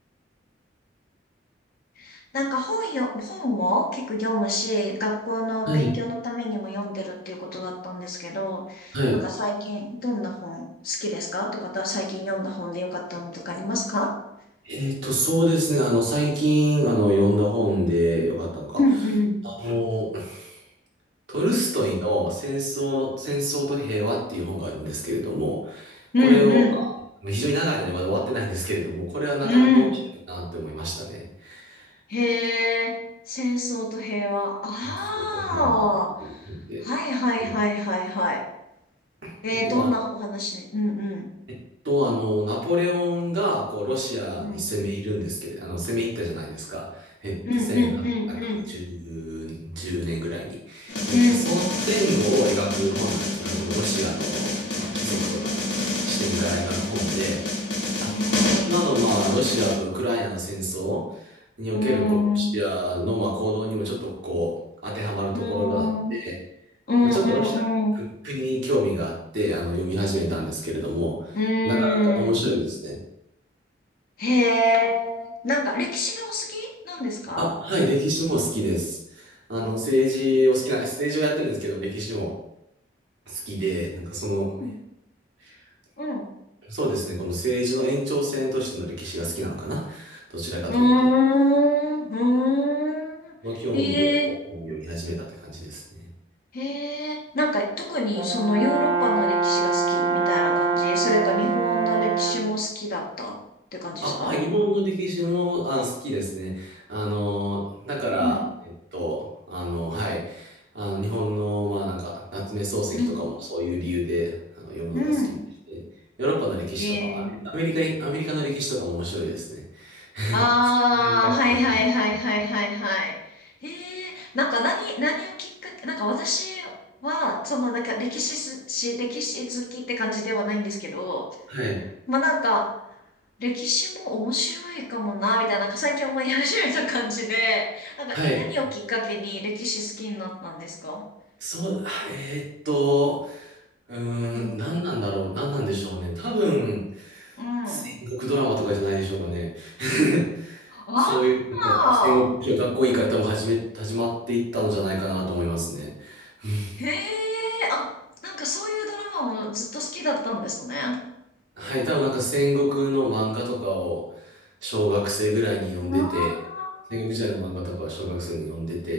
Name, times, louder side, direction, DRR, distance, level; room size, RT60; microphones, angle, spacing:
voice 1, 2.0-14.2 18.7-19.4 21.5-21.6 26.1-26.8 29.4-30.0 32.1-33.0 33.3-36.5 36.8-38.5 39.4-41.3 44.4-44.6 47.4-48.7 51.1-51.5 54.8-56.3 58.0-58.8 61.7-62.5 65.3-66.1 66.9-68.0 71.3-72.4 74.2-77.5 79.9-80.5 84.6-84.8 86.0-86.3 90.7-93.3 93.7-94.3 96.5-103.4 103.7-104.4 108.2-108.4 112.9-113.1 114.9-115.4 116.8-117.3 120.3-126.7 127.0-131.3 132.1-132.7 133.4-141.0 144.3-144.6 147.4-148.0 150.7-152.3 156.8-157.9 158.2-161.0 165.8-167.0, left 2 dB, 55° left, 0 dB, 0.7 m, -25 dB
voice 2, 14.6-18.8 19.4-20.6 21.3-26.8 27.2-29.9 30.3-31.9 35.2-35.8 36.2-36.8 37.4-37.5 39.2-39.3 39.7-39.9 41.8-47.4 47.7-47.9 48.7-55.6 56.1-57.4 58.0-58.2 58.6-66.4 67.1-67.5 68.2-71.4 71.6-73.0 77.4-82.3 83.3-84.7 85.4-85.6 86.7-90.9 93.4-96.1 104.0-115.1 115.7-115.8 116.2-120.4 121.0-121.8 131.5-131.8 138.1-138.4 141.4-143.6 143.9-147.3 147.7-150.7 151.1-151.7 152.0-156.8 161.6-164.3 164.6-166.3 166.9-168.9, equal, 85° right, -3 dB, 1.1 m, -26 dB
sound 1, 50.9-59.7, left 2 dB, 80° left, 0.9 m, -27 dB
Brass instrument, 98.2-102.6, right 5 dB, 20° right, 0.4 m, -24 dB
4.0 x 3.2 x 2.5 m, 0.79 s
head